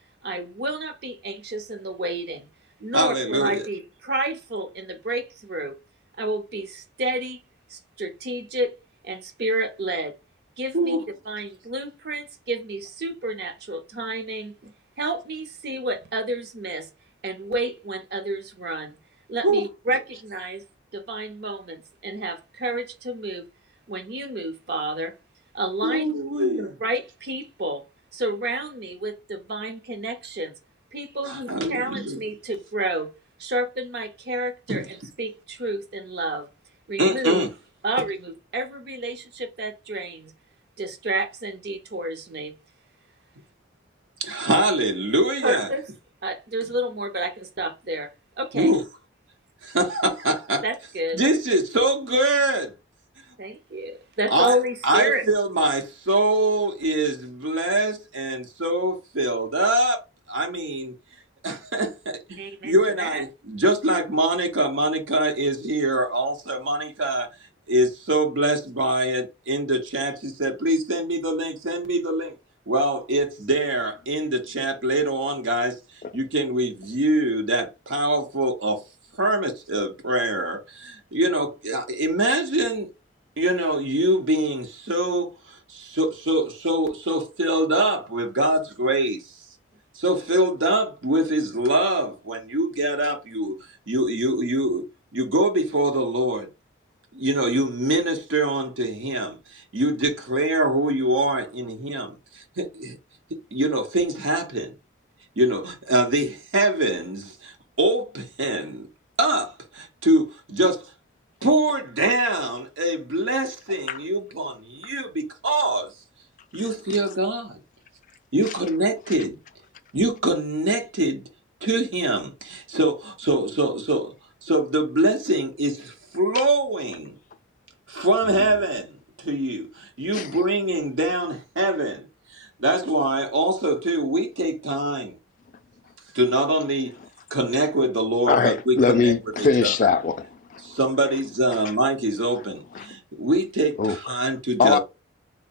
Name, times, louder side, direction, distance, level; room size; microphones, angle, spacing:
voice 1, 0.2-2.5 2.8-5.7 6.2-7.4 7.7-8.8 9.0-10.1 10.6-11.0 11.3-14.7 15.0-16.9 17.2-19.0 19.3-20.6 20.9-23.5 23.9-25.1 25.5-26.1 26.6-27.8 28.1-30.5 30.9-33.1 33.4-36.5 36.9-37.4 37.8-40.3 40.8-42.5 45.4-45.8 46.2-48.7 50.6-51.2 53.4-55.3 62.4-63.2, right 1 dB, 55° right, 0.7 m, -29 dB
voice 2, 2.9-3.6 10.7-11.0 19.4-19.6 25.8-26.7 31.3-32.2 34.7-34.8 37.0-37.5 44.2-45.7 48.5-48.8 49.6-50.6 51.1-52.7 54.3-54.6 54.8-60.9 61.4-62.4 62.6-67.3 67.7-72.3 72.7-75.8 76.1-78.8 79.2-82.9 83.4-89.2 90.0-93.5 93.9-96.5 97.1-103.0 103.3-104.7 105.4-108.8 109.2-110.9 111.4-115.9 116.5-117.6 118.3-119.4 119.9-121.2 121.6-124.1 124.4-127.1 127.9-132.1 132.3-135.1 136.1-136.9 137.3-139.7 140.6-144.8, right 1 dB, 85° right, 0.9 m, -24 dB
voice 3, 138.3-140.8 141.5-141.6 142.7-142.9 143.8-144.3 144.6-144.8, left 5 dB, 40° left, 0.3 m, -22 dB
3.6 x 2.1 x 4.1 m
head